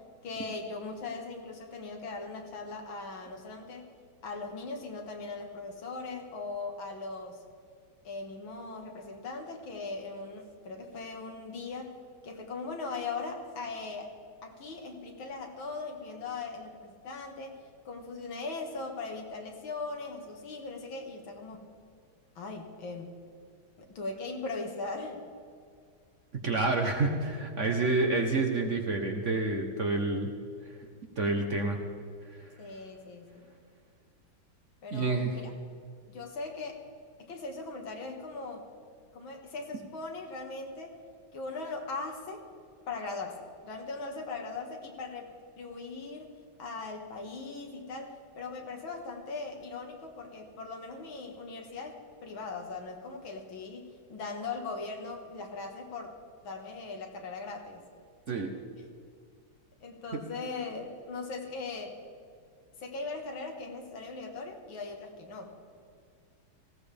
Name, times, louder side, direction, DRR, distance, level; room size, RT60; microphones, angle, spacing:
voice 1, 0.2-3.9 4.2-7.4 8.0-11.9 12.2-14.1 14.4-17.6 17.9-21.7 22.4-23.2 23.8-25.3 32.6-33.5 34.8-35.5 36.1-36.8 37.2-38.7 39.1-40.9 41.3-42.5 42.9-46.3 46.6-56.2 56.4-57.8 58.8-58.9 59.8-62.0 62.8-65.5, left 3 dB, 75° left, 2 dB, 2.4 m, -39 dB
voice 2, 26.4-30.3 30.6-30.8 31.2-31.8 34.9-35.3 58.3-58.5 60.1-60.2, right 3 dB, 45° right, 3 dB, 1.1 m, -28 dB
19.0 x 16.0 x 3.4 m, 2.2 s
omnidirectional pair, 2.2 m